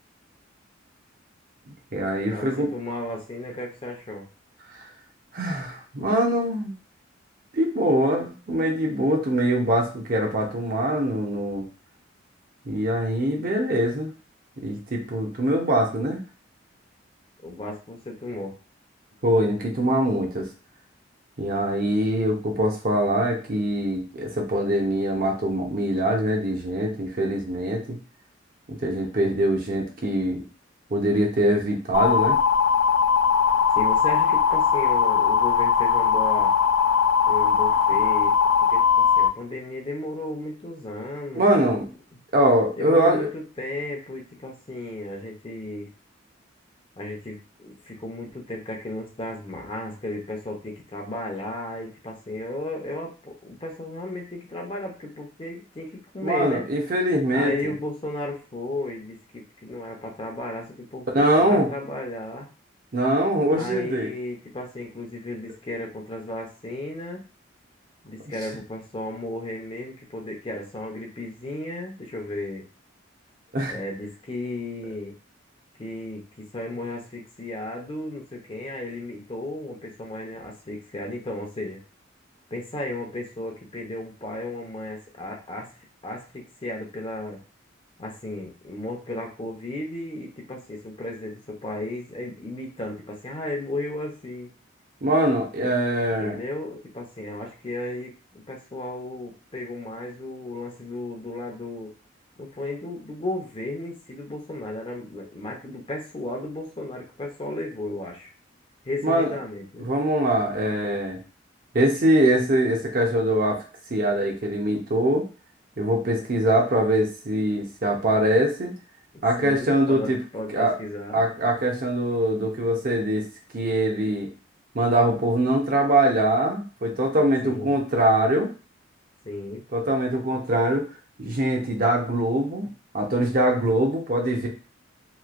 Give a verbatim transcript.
E aí foi com... tomar a vacina, o que é que você achou? Mano, de boa. Tomei de boa, tomei o básico que era pra tomar no, no... E aí, beleza. E tipo, tomei o básico, né? O básico você tomou. Foi, não quis tomar muitas. E aí, o que eu posso falar é que essa pandemia matou milhares, né, de gente, infelizmente. Muita gente perdeu gente que poderia ter evitado, né? Sim, você acha que, tipo assim, o, o governo fez um bom, um bom feito? Porque, tipo assim, a pandemia demorou muitos anos. Mano, ó, eu acho... muito tempo e, tipo assim, a gente... A gente ficou muito tempo com aquele lance das máscaras, e o pessoal tem que trabalhar, e tipo assim, eu, eu, o pessoal realmente tem que trabalhar, porque, porque tem que comer, mano, né? Infelizmente. Aí o Bolsonaro foi, disse que, que não era pra trabalhar, só que o povo não pra trabalhar. Não, hoje aí, tipo assim, inclusive ele disse que era contra as vacinas, disse que era pro pessoal morrer mesmo, que, poder, que era só uma gripezinha, deixa eu ver, é, disse que... Que, que só ia morrer asfixiado, não sei quem, aí ele imitou uma pessoa morrendo asfixiada. Então, ou seja, pensa aí, uma pessoa que perdeu um pai ou uma mãe as, asfixiada pela, assim, morto pela Covid e, tipo assim, se o presidente do seu país é imitando, tipo assim, ah, ele morreu assim. Mano, é... Entendeu? Tipo assim, eu acho que aí o pessoal pegou mais o lance do, do lado... Não foi do, do governo em si do Bolsonaro, era mais do pessoal do Bolsonaro que o pessoal levou, eu acho. Resumidamente. Mas, vamos lá, é, esse, esse, essa questão do asfixiado aí que ele imitou, eu vou pesquisar para ver se, se aparece. A Sim, questão do pode, tipo. Pode a, a, a questão do, do que você disse, que ele mandava o povo não trabalhar, foi totalmente Sim. o contrário. Sim. Totalmente o contrário. Gente da Globo, atores da Globo, pode ver,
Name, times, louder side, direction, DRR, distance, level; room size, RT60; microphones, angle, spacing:
voice 1, 1.7-2.7 5.3-6.7 7.5-11.7 12.7-14.1 14.6-16.2 19.2-20.5 21.4-28.0 28.8-30.4 30.9-32.4 41.3-41.9 42.3-43.3 56.2-57.7 61.1-61.7 62.9-64.1 73.5-73.8 95.0-96.4 109.0-109.3 109.8-111.2 111.7-113.6 113.9-115.3 115.8-118.7 119.2-120.2 120.5-120.7 121.1-123.2 123.5-124.3 124.7-128.5 129.7-130.9 131.2-132.7 132.9-134.5, right 1 dB, 50° right, 0 dB, 0.7 m, -23 dB
voice 2, 2.3-4.3 17.4-18.5 33.8-36.5 37.3-41.7 42.1-42.2 42.8-45.9 47.0-56.6 57.3-62.5 63.5-67.2 68.0-72.6 73.7-75.1 75.8-81.8 82.5-85.7 86.0-87.4 88.0-94.5 96.2-98.1 98.5-101.9 102.4-108.3 108.8-109.9 119.1-121.2 127.4-127.8 129.2-129.6, left 1 dB, 30° left, 0 dB, 0.6 m, -34 dB
sound 1, 31.9-39.3, left 6 dB, 90° left, 0.5 m, -20 dB
3.0 x 2.6 x 2.5 m, 0.34 s
head